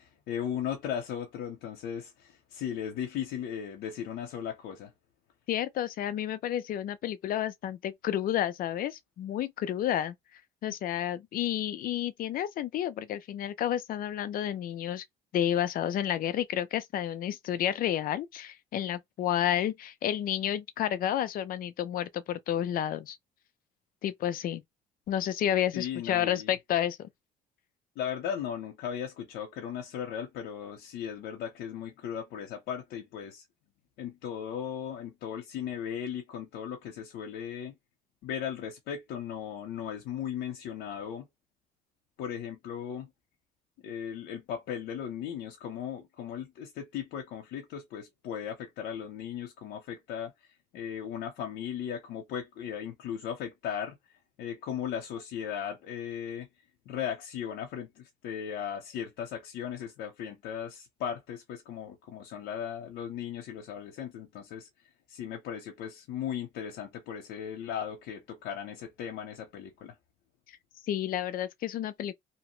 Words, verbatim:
eh, uno tras otro, entonces sí, le es difícil eh, decir una sola cosa. Cierto, o sea, a mí me pareció una película bastante cruda, ¿sabes? Muy cruda. O sea, y, y tiene sentido, porque al fin y al cabo están hablando de niños de basados en la guerra y creo que hasta de una historia real en la cual el niño cargaba a su hermanito muerto por todos lados, tipo así. No sé si habías Sí, no, escuchado y respecto a eso. la verdad no, nunca había escuchado que era una historia real, pero sí es verdad que es muy cruda por esa parte y pues en todo, en todo el cine bélico, con todo lo que se suele ver al respecto, no, no es muy mencionado, por ejemplo, el, el papel de los niños, cómo, cómo el- este tipo de conflictos pues puede afectar a los niños, cómo afecta eh, una familia, cómo puede eh, incluso afectar eh, cómo la sociedad eh, reacciona frente este, a ciertas acciones, este, a ciertas partes pues como, como son la- los niños y los adolescentes. Entonces sí me pareció pues muy interesante por ese lado que tocaran ese tema en esa película. Sí, la verdad es que es una película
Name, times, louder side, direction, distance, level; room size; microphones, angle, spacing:
voice 1, 0.0-4.9 25.7-26.5 28.0-33.4 34.0-37.7 38.2-41.3 42.2-43.1 43.8-50.3 50.7-54.0 54.4-56.5 56.9-64.7 65.1-69.9, left 8 dB, 85° left, 0.8 m, -37 dB
voice 2, 5.5-10.1 10.6-15.0 15.3-23.2 24.0-24.6 25.1-27.1 70.9-72.1, left 11 dB, 60° left, 0.5 m, -30 dB
2.8 x 2.1 x 3.1 m
cardioid pair, 110°, 17 cm